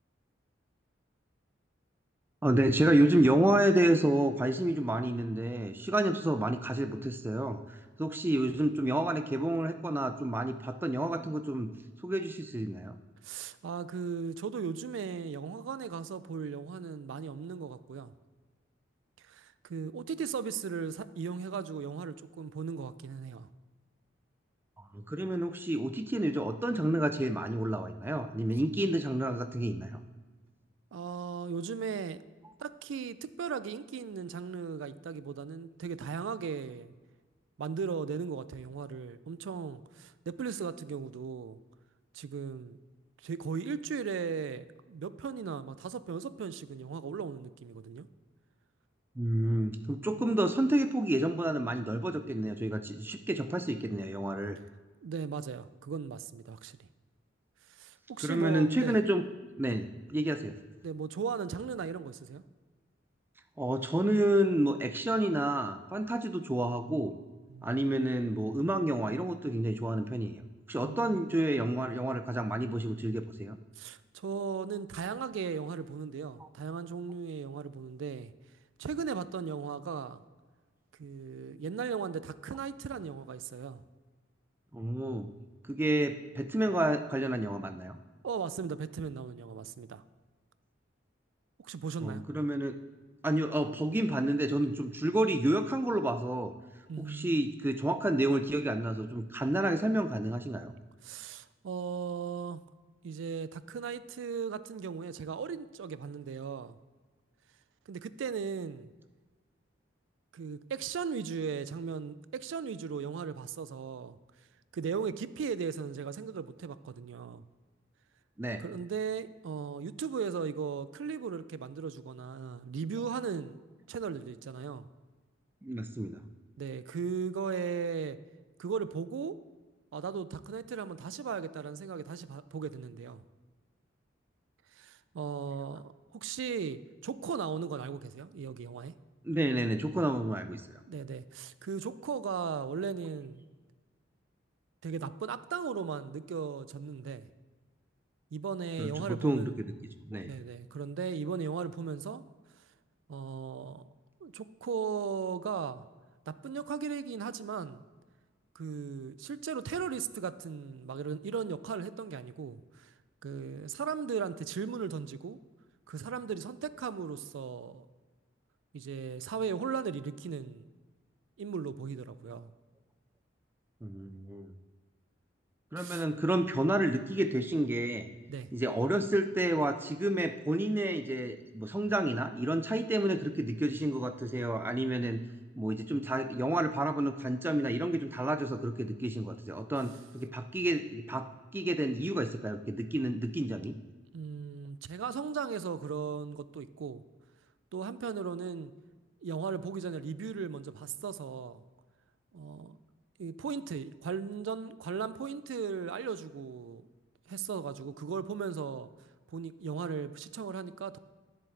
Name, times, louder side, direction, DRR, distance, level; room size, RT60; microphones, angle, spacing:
voice 1, 2.4-7.6 8.0-11.7 12.0-13.0 24.9-30.0 49.2-54.6 58.2-59.2 59.6-60.5 63.6-67.2 67.6-70.4 70.7-73.6 84.7-85.3 85.7-88.0 92.0-92.7 93.2-96.5 97.0-100.7 118.4-118.6 125.6-126.2 139.2-140.6 148.8-149.7 150.1-150.3 173.8-174.5 175.7-178.1 178.5-185.2 185.6-193.8, right 1 dB, 10° right, 8 dB, 0.4 m, -30 dB
voice 2, 13.2-18.1 19.3-23.5 30.9-32.2 32.6-36.9 37.6-41.6 42.1-42.8 43.2-48.1 55.0-56.9 57.8-59.0 60.8-62.4 67.5-67.8 70.8-71.4 73.8-78.3 78.8-80.2 81.0-83.8 88.2-90.0 91.6-92.2 96.9-97.4 101.0-102.6 103.0-106.8 107.9-108.9 110.3-114.2 114.7-117.4 118.6-123.6 123.9-124.9 126.6-128.2 128.6-129.4 129.9-133.2 134.8-138.9 140.9-143.4 144.8-147.3 148.3-149.5 150.2-152.2 153.1-153.8 154.2-155.8 156.3-157.8 158.6-162.6 163.2-165.4 165.9-167.9 168.7-170.6 171.4-172.5 175.8-176.0 178.3-178.5 194.1-197.0 197.7-198.7 199.2-201.6 202.3-202.8 203.2-206.9 207.3-208.9 209.3-211.0, right 6 dB, 80° right, 16 dB, 0.4 m, -37 dB
9.9 x 7.3 x 3.3 m, 1.4 s
head